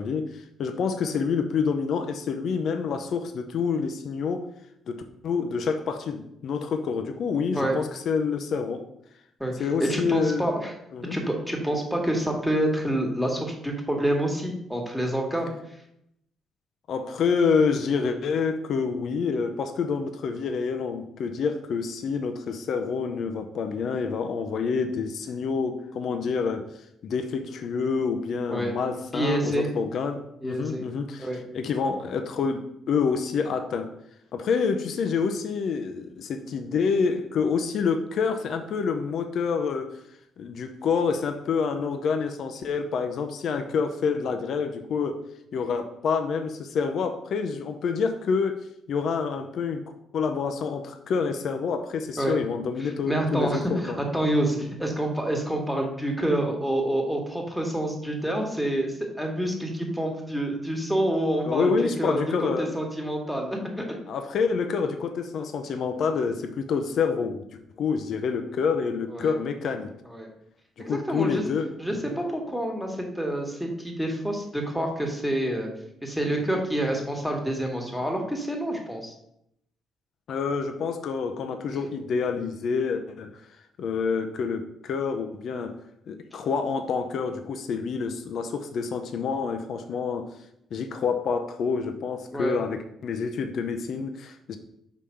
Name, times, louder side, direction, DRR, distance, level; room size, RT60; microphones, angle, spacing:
voice 1, 0.0-4.5 4.9-8.8 9.6-10.5 10.9-11.2 16.9-26.7 27.0-31.3 31.5-33.9 34.3-39.9 40.4-45.2 45.5-49.8 50.1-54.0 54.5-54.7 61.4-62.7 64.1-67.4 67.8-69.9 70.8-72.2 80.3-83.4 83.8-85.7 86.1-90.3 90.7-94.6, left 5 dB, 65° left, 6 dB, 0.5 m, -27 dB
voice 2, 9.4-10.7 11.1-15.5 28.5-28.7 29.1-29.7 30.4-30.8 31.2-31.4 52.2-52.4 52.8-64.0 69.1-69.3 70.0-70.3 70.8-71.4 71.8-75.7 76.0-79.1 92.3-92.6, right 1 dB, ahead, 1 dB, 1.4 m, -27 dB
4.9 x 3.7 x 5.6 m, 0.76 s
cardioid pair, 90°, 0 cm